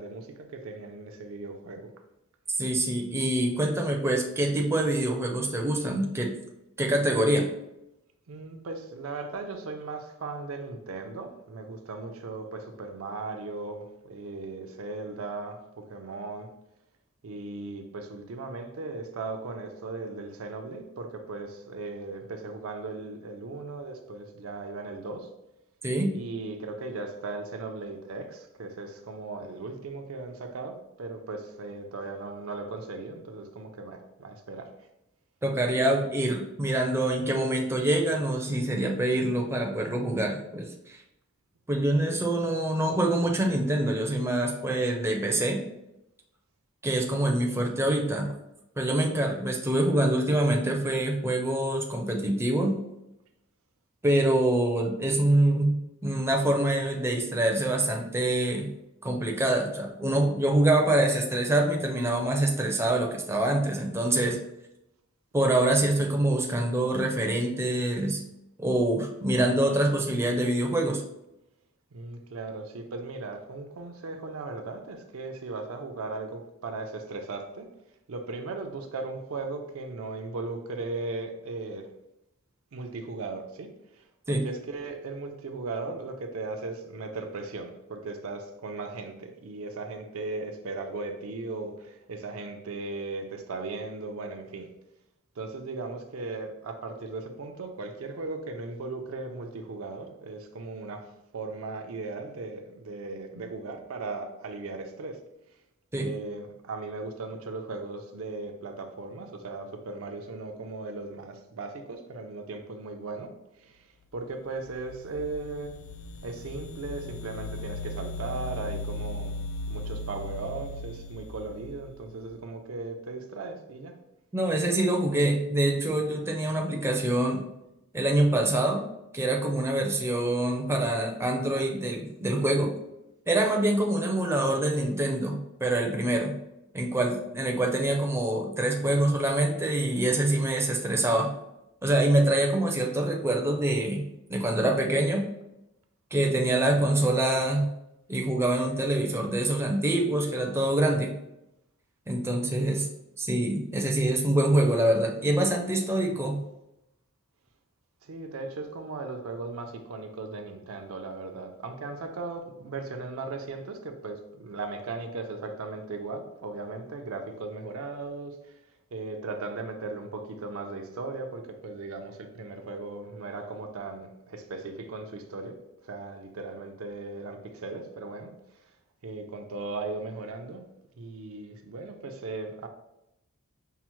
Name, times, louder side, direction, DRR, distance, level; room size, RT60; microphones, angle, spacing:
voice 1, 0.0-1.9 8.3-16.5 17.2-25.3 26.1-34.7 71.9-77.7 78.1-81.9 82.7-83.7 84.0-94.7 95.4-105.2 106.0-113.3 113.6-113.8 114.1-115.8 116.2-119.3 119.7-123.9 158.0-168.5 168.9-175.6 175.8-178.3 179.0-180.6 181.0-182.7, right 3 dB, 80° right, 5 dB, 0.5 m, -37 dB
voice 2, 2.6-6.3 6.8-7.4 25.8-26.1 35.4-41.0 41.7-45.6 46.8-48.3 48.8-52.8 54.0-58.7 59.0-64.4 65.3-68.2 68.6-71.0 84.3-84.4 105.9-106.1 124.3-127.4 127.9-128.8 129.1-132.7 133.3-136.4 136.7-141.3 141.8-144.0 144.3-145.3 146.1-147.7 148.1-151.1 152.1-152.9 153.2-156.4, right 1 dB, 10° right, 0 dB, 0.4 m, -25 dB
sound 1, 114.7-122.2, left 2 dB, 70° left, 0.3 m, -37 dB
5.5 x 2.1 x 3.0 m, 0.87 s
head